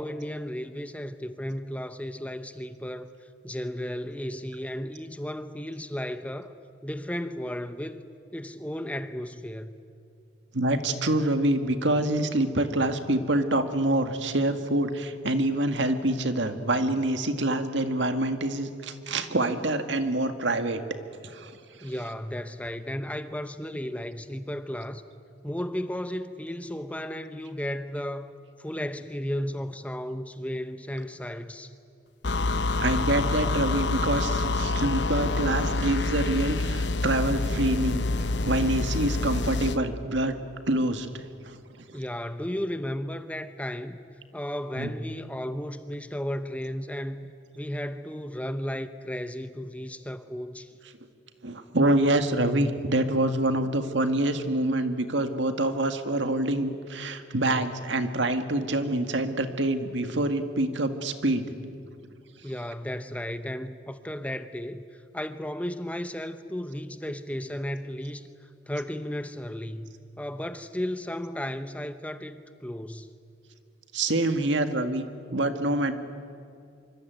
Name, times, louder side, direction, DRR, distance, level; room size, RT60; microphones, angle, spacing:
voice 1, 0.0-6.5 6.8-9.7 21.8-25.0 25.4-28.3 28.6-31.7 41.9-50.7 62.4-73.1, equal, 5° left, 10 dB, 0.8 m, -34 dB
voice 2, 10.5-20.8 21.2-21.5 21.8-21.9 32.8-38.1 38.4-40.3 40.7-41.6 41.9-42.0 44.8-44.9 51.4-61.5 73.9-76.0, right 1 dB, 70° right, 8 dB, 1.9 m, -26 dB
sound 1, 32.2-39.8, left 3 dB, 60° left, 0.8 m, -27 dB
25.0 x 24.5 x 9.3 m, 2.4 s
head